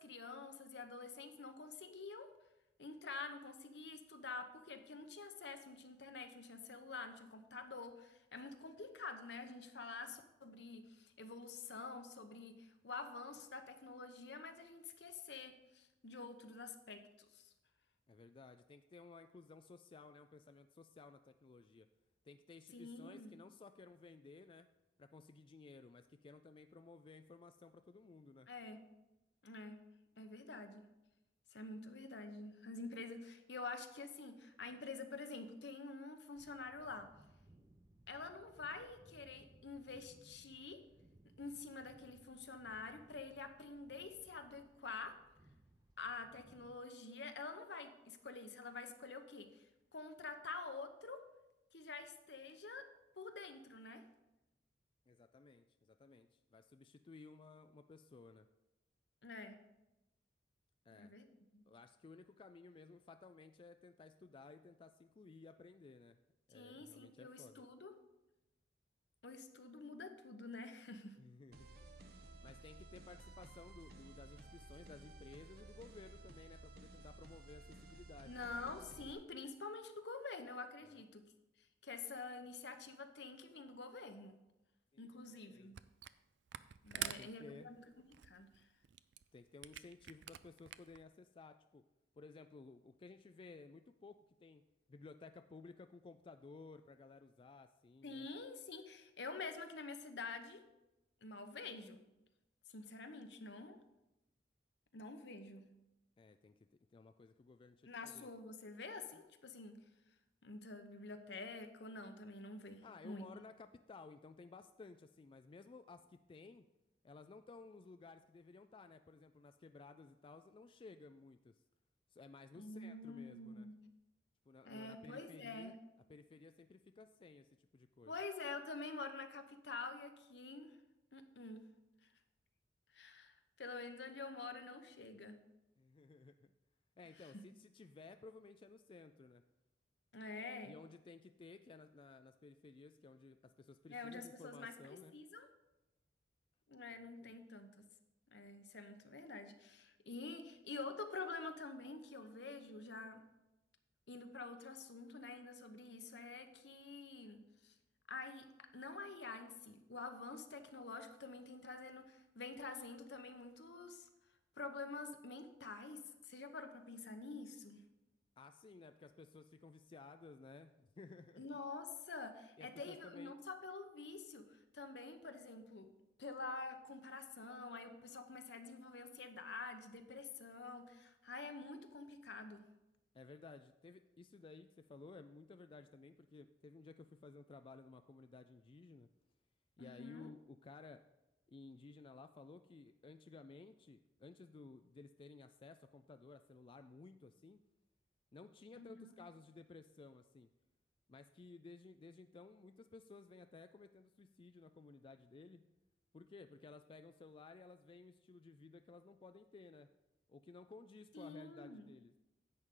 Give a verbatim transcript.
crianças e adolescentes não conseguiam entrar, não conseguiam estudar. Por quê? Porque não tinha acesso, não tinha internet, não tinha celular, não tinha computador. É muito complicado, né, a gente falar sobre evolução, sobre o avanço da tecnologia, mas a gente esquecer de outros aspectos. É verdade, tem que ter uma inclusão social, né, um pensamento social na tecnologia. Tem que ter instituições Sim. que não só queiram vender, né, para conseguir dinheiro, mas que queiram também promover a informação para todo mundo, né? É, é, é verdade. Isso é muito verdade. As empresas... E eu acho que, assim, a empresa, por exemplo, tem um funcionário lá. Ela não vai querer investir em cima daquele funcionário para ele aprender e se adequar à tecnologia. Ela não vai escolher isso. Ela vai escolher o quê? Contratar outro que já esteja por dentro, né? Exatamente, exatamente. Vai substituir uma, uma pessoa, né? É. É, eu acho que o único caminho mesmo, fatalmente, é tentar estudar e tentar se incluir e aprender, né? Sim, é, sim, e é o estudo, o estudo muda tudo, né? Mas tem que ter participação do, do, das instituições, das empresas e do governo também, né? Para poder tentar promover a acessibilidade. Não, sim, principalmente do governo, eu acredito que essa iniciativa tem que vir do governo, sim, inclusive. É, é, é muito complicado. Tem que ter um incentivo para as pessoas poderem acessar. Tipo, por exemplo, o que a gente vê é muito pouco que tem biblioteca pública com computador para a galera usar, assim. Sim, né? Sim. Eu mesma aqui na minha cidade mal vejo. Sinceramente, não, não vejo. É, tem que ter uma coisa que o governo tinha que Na fazer. Sua, você vê assim? Tipo assim, muita biblioteca ou não? Também não vê. Ah, eu muito. moro na capital, então tem bastante, assim. Mas mesmo as que tem... elas não estão nos lugares que deveriam estar, né? Por exemplo, nas quebradas e tal, não chega muitas. É mais no hum. centro mesmo, né? Tipo, na, é, na periferia, é. a periferia sempre fica sem esse tipo de coisa. Pois é, eu também moro na capital e aqui... Uh-uh. Pelo menos onde eu moro não chega. É, então, se, se tiver, provavelmente é no centro, né? É. E onde tem que ter, que é na, na, nas periferias, que é onde as pessoas precisam de informação, né? É onde as pessoas mais precisam. É, não tem tantas. É, isso é muito verdade. E, e outro problema também que eu vejo, já indo para outro assunto, né, ainda sobre isso, é que a I A, não a I A em si, o avanço tecnológico também tem trazendo, vem trazendo também muitos problemas mentais. Você já parou para pensar nisso? Ah, sim, né? Porque as pessoas ficam viciadas, né? Nossa, é terrível. Também... Não só pelo vício, também, por exemplo, pela comparação. Aí o pessoal começa a desenvolver ansiedade, depressão. Ai, é muito complicado. É verdade. Teve isso daí que você falou, é muita verdade também, porque teve um dia que eu fui fazer um trabalho numa comunidade indígena, e uhum. aí o, o cara indígena lá falou que antigamente, antes do, deles terem acesso a computador, a celular, muito assim, não tinha tantos casos de depressão, assim, mas que desde, desde então muitas pessoas vêm até cometendo suicídio na comunidade dele. Por quê? Porque elas pegam o celular e elas veem um estilo de vida que elas não podem ter, né? Ou que não condiz com a realidade deles.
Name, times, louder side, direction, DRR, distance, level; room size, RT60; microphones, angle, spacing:
voice 1, 0.0-2.3 2.8-17.0 17.3-17.5 22.7-23.3 28.5-28.8 29.4-29.8 30.2-30.9 31.5-37.1 38.1-40.8 41.4-45.2 46.0-49.7 49.9-51.2 51.7-52.9 53.2-54.0 59.2-59.6 60.9-61.3 61.5-61.6 66.5-68.0 69.2-71.2 78.3-81.3 81.6-84.4 85.0-85.8 86.8-88.7 98.0-100.6 101.2-102.0 102.7-103.8 104.9-105.7 107.9-109.8 110.4-113.3 122.5-123.7 124.6-125.7 128.1-130.8 131.1-131.7 132.9-135.4 137.2-137.4 140.1-140.7 143.9-145.5 146.7-147.9 148.3-153.2 154.1-157.7 158.1-164.1 164.6-167.8 171.4-175.9 176.2-182.6 189.8-190.3 198.8-199.1 211.1-211.9, left 3 dB, 75° left, 8 dB, 0.9 m, -48 dB
voice 2, 18.1-21.9 22.3-24.7 25.0-28.5 55.1-58.5 60.9-61.1 61.7-66.2 66.5-67.6 71.2-71.9 72.4-78.5 79.0-79.1 80.8-81.0 84.9-85.1 85.5-85.8 86.9-87.7 89.3-91.8 92.1-94.6 94.9-98.3 106.2-106.5 106.9-108.3 112.8-116.7 117.0-121.5 122.1-123.7 124.5-125.8 126.1-128.2 135.8-136.5 137.0-139.4 140.6-145.2 146.9-147.3 168.4-171.5 172.6-173.3 183.1-189.1 189.8-191.0 191.5-197.6 198.3-200.5 201.1-205.6 206.1-209.9 210.3-212.1, left 3 dB, 30° left, 9 dB, 0.3 m, -57 dB
sound 1, 36.3-46.7, right 1 dB, 25° right, 0.7 m, -67 dB
New Hope Loop, 71.5-79.1, right 2 dB, 60° right, 1.0 m, -56 dB
Camera, 85.7-86.2 86.5-91.0, right 11 dB, 80° right, 0.4 m, -47 dB
11.0 x 8.0 x 3.8 m, 0.95 s
head